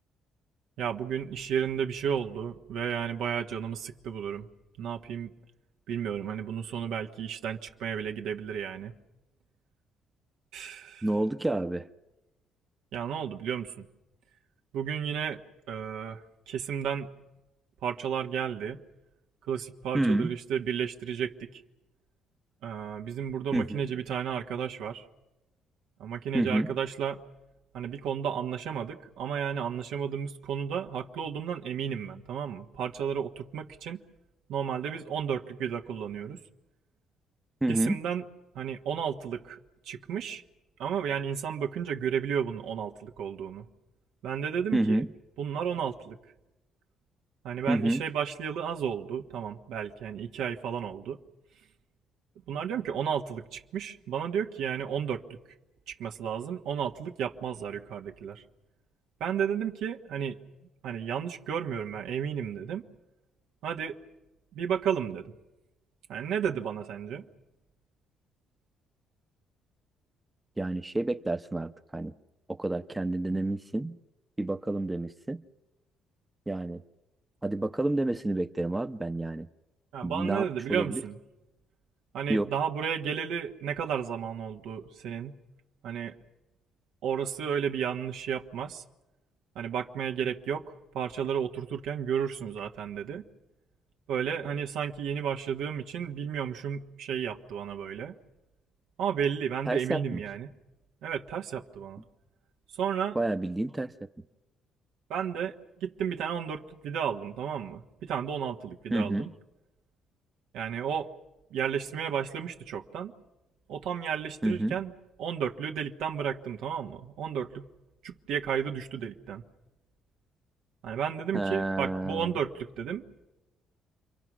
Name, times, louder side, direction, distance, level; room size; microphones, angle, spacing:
voice 1, 0.8-4.5 4.8-5.3 5.9-8.9 10.5-11.1 12.9-13.9 14.7-15.4 15.7-17.1 17.8-18.8 19.5-21.6 22.6-25.1 26.0-27.2 27.7-34.0 34.5-36.4 37.7-38.2 38.5-39.6 39.8-40.4 40.8-43.6 44.2-45.0 45.4-46.2 47.4-51.2 52.5-55.4 55.9-58.4 59.2-60.4 60.8-62.9 63.6-64.0 64.5-65.3 66.1-67.2 79.9-81.2 82.1-85.4 85.8-86.1 87.0-88.8 89.5-93.2 94.1-98.2 99.0-100.5 101.0-102.0 102.7-103.2 105.1-109.3 110.5-111.1 111.5-113.1 113.7-114.9 115.2-117.7 118.0-119.4 120.8-123.0, right 8 dB, 80° right, 1.5 m, -33 dB
voice 2, 11.0-11.9 19.9-20.3 23.5-23.8 26.3-26.7 37.6-38.0 44.7-45.1 47.7-48.0 70.6-72.1 72.5-74.0 74.4-75.4 76.5-76.8 77.4-79.5 80.0-81.0 82.3-82.5 99.7-100.2 103.1-103.9 108.9-109.3 114.4-114.8 121.3-122.3, right 2 dB, 15° right, 0.9 m, -29 dB
29.0 x 23.0 x 6.2 m
supercardioid pair, 70°, 0 cm